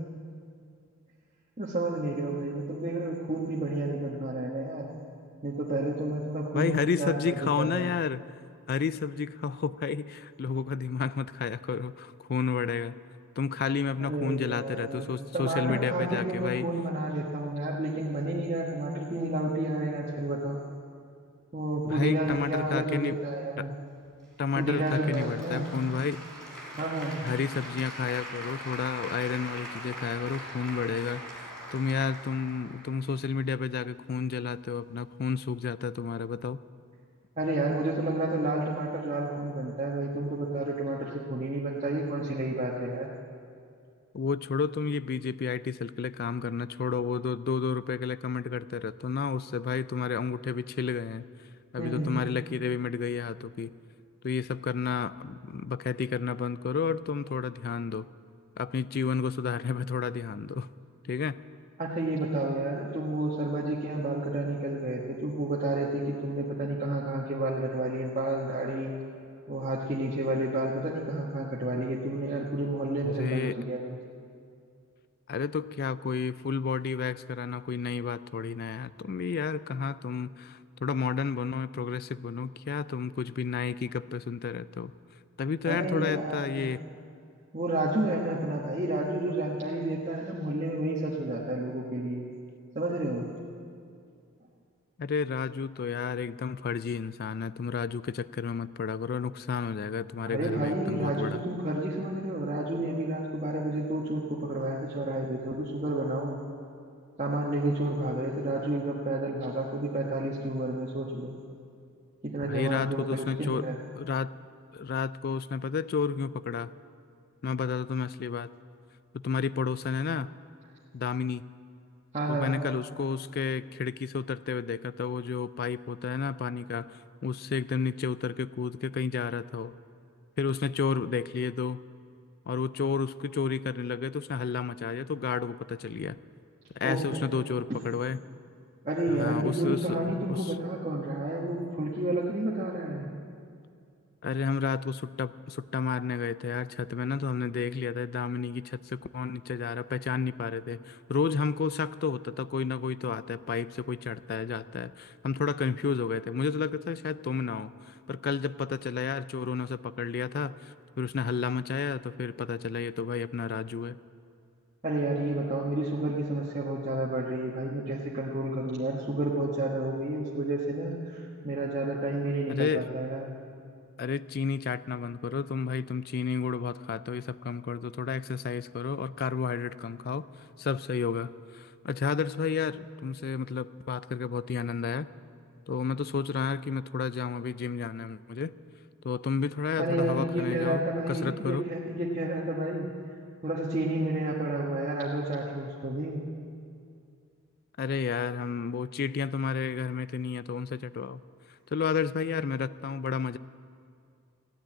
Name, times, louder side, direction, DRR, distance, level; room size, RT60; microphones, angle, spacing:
voice 1, 1.6-4.9 5.4-7.9 14.0-15.1 15.3-20.6 21.5-23.7 24.5-25.7 26.7-27.2 37.4-43.1 51.8-52.1 61.8-68.9 69.5-74.0 85.6-86.7 87.5-92.3 92.7-93.3 100.3-106.4 107.2-111.4 112.2-113.8 122.1-122.5 136.8-137.5 138.8-143.1 164.8-173.3 189.8-192.9 193.4-196.2, right 1 dB, 35° right, -5 dB, 1.3 m, -30 dB
voice 2, 6.5-8.2 8.7-12.9 13.4-16.6 21.8-23.2 23.6-23.7 24.4-26.2 27.2-36.6 44.1-51.3 51.7-53.7 54.2-58.1 58.6-60.7 61.0-61.4 73.0-73.6 75.3-84.9 85.4-86.8 95.0-101.4 112.5-113.6 114.0-114.3 114.7-116.7 117.4-118.5 119.1-120.3 120.9-121.4 122.3-129.7 130.4-131.8 132.5-136.2 136.8-138.2 139.1-140.4 144.2-164.0 172.5-172.9 174.0-180.3 180.6-185.1 185.7-188.5 189.0-191.6 197.8-201.2 201.7-203.4, left 6 dB, 45° left, 17 dB, 0.3 m, -31 dB
Applause, 24.5-33.5, equal, 5° left, 3.5 m, -42 dB
15.5 x 10.5 x 8.6 m, 2.3 s
head